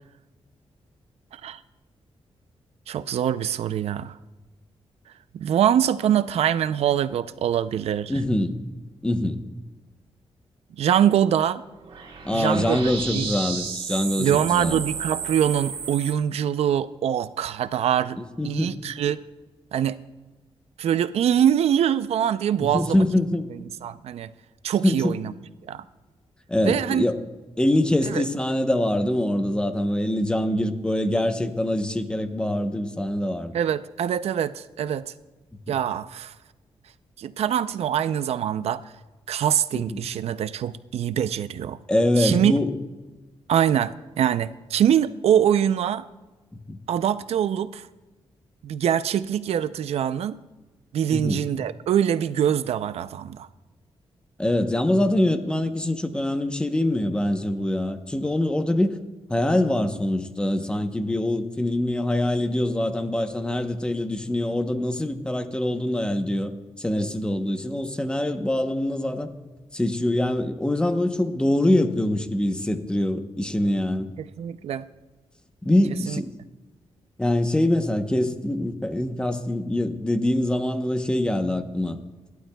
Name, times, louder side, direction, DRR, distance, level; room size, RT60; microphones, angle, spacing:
voice 1, 2.9-4.2 5.3-8.2 10.8-11.6 12.3-12.8 13.1-13.3 14.2-18.2 18.4-19.2 19.7-20.0 20.8-23.0 23.8-24.3 24.6-25.3 25.7-25.8 26.6-27.1 28.1-28.2 33.5-35.1 35.7-36.3 37.2-38.8 39.3-41.8 42.2-42.5 43.5-46.0 46.9-47.9 48.6-50.4 50.9-53.5 74.2-74.9 76.1-76.2, right 9 dB, 90° right, 13 dB, 0.5 m, -23 dB
voice 2, 8.1-8.6 9.0-9.4 12.2-14.8 18.2-18.7 22.6-23.5 24.8-25.2 26.5-27.2 27.6-33.5 35.7-35.8 39.7-40.0 41.9-42.7 46.7-46.8 51.1-51.4 54.4-59.0 59.3-66.5 66.8-69.3 69.7-74.1 75.6-76.3 77.2-82.0, left 1 dB, 10° left, 7 dB, 0.9 m, -24 dB
sound 1, 11.8-16.1, right 6 dB, 70° right, 2.5 m, -33 dB
28.5 x 11.5 x 2.3 m, 1.2 s
wide cardioid pair, 145°, 10 cm